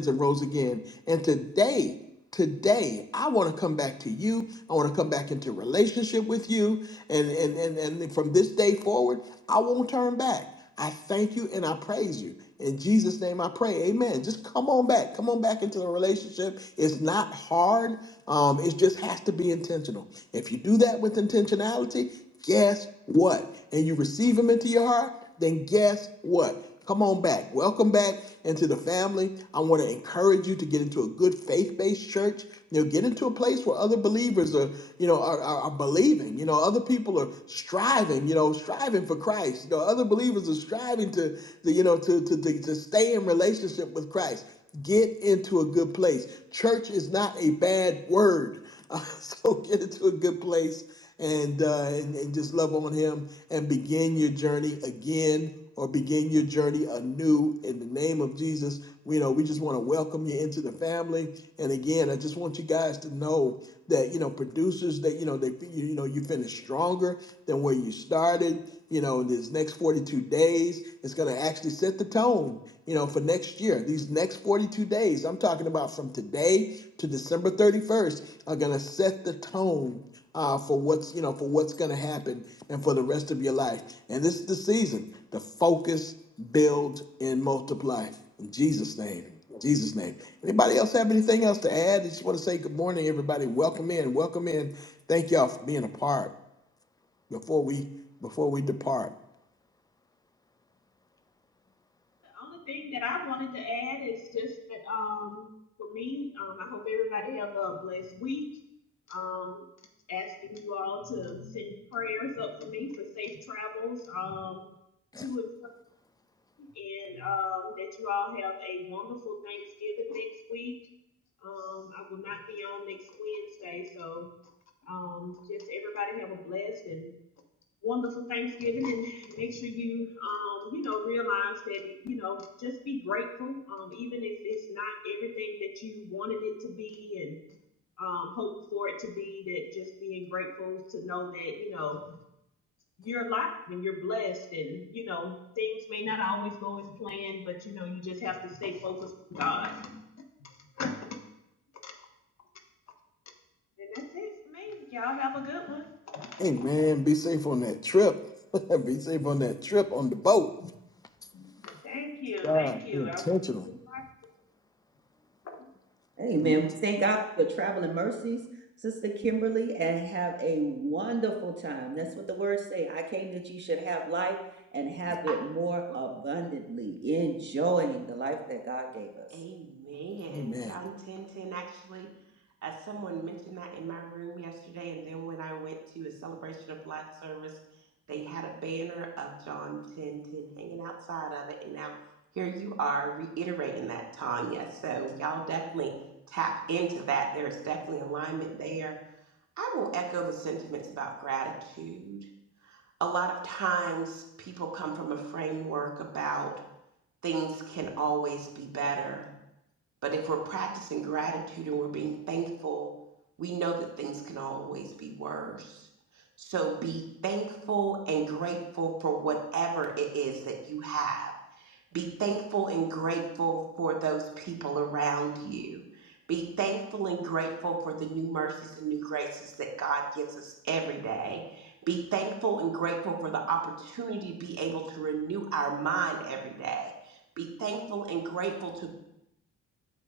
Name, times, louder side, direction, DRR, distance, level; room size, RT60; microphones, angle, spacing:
voice 1, 0.0-2.0 2.3-9.2 9.5-10.4 10.8-12.3 12.6-18.0 18.3-22.2 22.4-23.5 23.7-25.1 25.4-26.6 26.9-44.4 44.7-50.8 51.2-55.5 55.8-58.8 59.1-63.5 63.9-68.6 68.9-72.6 72.9-80.0 80.3-82.4 82.7-85.1 85.3-86.1 86.4-88.1 88.4-96.3 97.3-97.9 98.2-99.1 115.1-115.3 156.4-158.2 158.5-160.5 162.4-163.7 166.4-166.5 180.3-180.8, left 2 dB, 10° left, 12 dB, 0.6 m, -26 dB
voice 2, 102.3-105.5 105.9-108.4 109.1-109.6 110.1-112.9 113.1-114.6 115.2-115.5 116.8-120.7 121.4-124.3 124.9-127.1 127.8-137.4 138.0-142.0 143.0-148.3 148.6-149.9 150.8-151.0 151.8-151.9 153.8-156.4 161.3-163.2 163.9-164.0, left 5 dB, 55° left, 4 dB, 1.3 m, -35 dB
voice 3, 166.2-168.4 168.8-174.4 174.7-179.3, right 3 dB, 35° right, 3 dB, 1.5 m, -30 dB
voice 4, 179.3-182.1 182.6-187.5 188.1-191.9 192.4-195.9 196.3-199.0 199.6-202.2 203.0-206.6 207.2-209.3 210.0-212.9 213.4-215.8 216.4-221.3 221.7-238.9, right 5 dB, 65° right, 2 dB, 1.7 m, -33 dB
13.5 x 5.1 x 2.4 m, 0.81 s
supercardioid pair, 50°, 32 cm